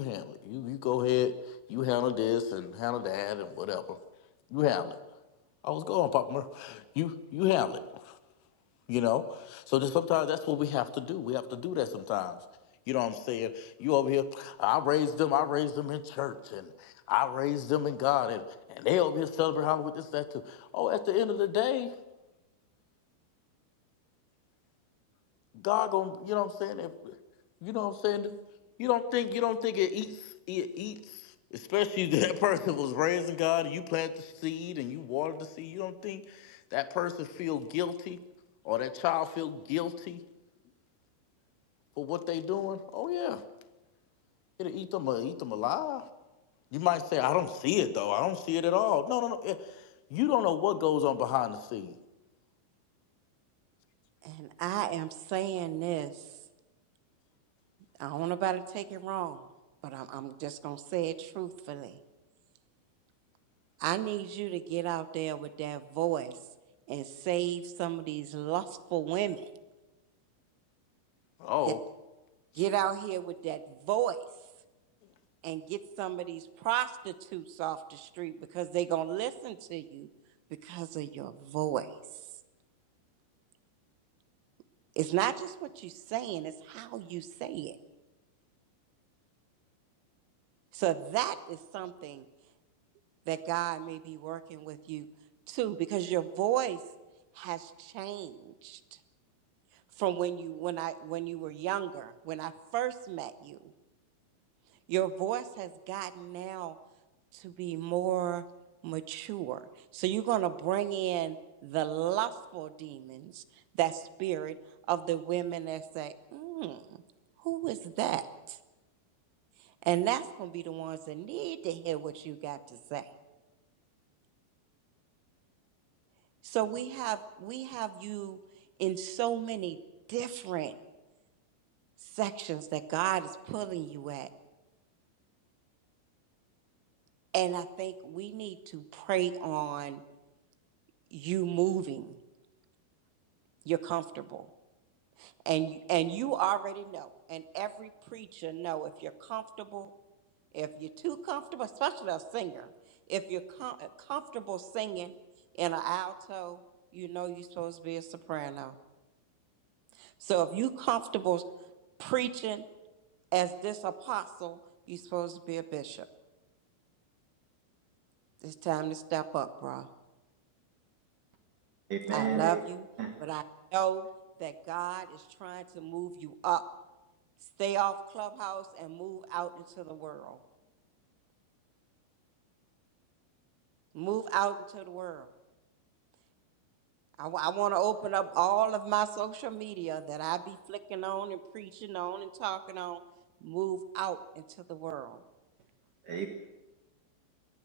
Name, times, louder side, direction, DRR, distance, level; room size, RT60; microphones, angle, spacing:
voice 1, 0.0-1.3 1.7-4.0 4.5-5.0 5.6-8.1 8.9-12.4 12.9-18.4 18.7-21.9 25.6-27.2 27.6-28.4 28.8-38.2 38.7-40.2 42.0-43.4 44.6-46.1 46.7-49.6 50.1-51.9 71.4-71.8, left 12 dB, 80° left, 13 dB, 3.4 m, -30 dB
voice 2, 54.2-56.3 58.0-59.5 59.8-62.0 63.8-66.4 66.9-69.5 71.7-71.8 72.6-74.2 75.4-80.1 80.6-81.9 85.0-87.8 90.7-92.3 93.3-95.1 95.5-96.8 97.4-98.8 100.0-103.7 104.9-106.8 107.3-108.4 108.8-109.6 109.9-111.4 111.6-113.4 113.8-114.6 114.9-117.0 117.4-118.6 119.9-123.1 126.4-128.4 128.8-129.8 130.1-130.7 132.2-134.3 137.3-140.0 141.1-142.2 143.7-144.5 145.2-149.9 150.5-152.7 153.1-155.2 155.6-156.6 156.9-158.8 160.0-161.4 162.0-162.7 163.3-164.6 164.9-166.1 168.4-169.9 172.1-172.9 173.2-173.4 173.7-174.1 174.4-176.6 177.6-180.4 184.0-185.3 187.2-193.0 193.4-194.4 194.7-195.2, right 13 dB, 90° right, 12 dB, 3.8 m, -33 dB
voice 3, 171.9-172.6 173.0-173.2 196.0-196.3, right 7 dB, 70° right, 4 dB, 2.0 m, -32 dB
23.0 x 18.0 x 7.7 m, 1.1 s
omnidirectional pair, 6.0 m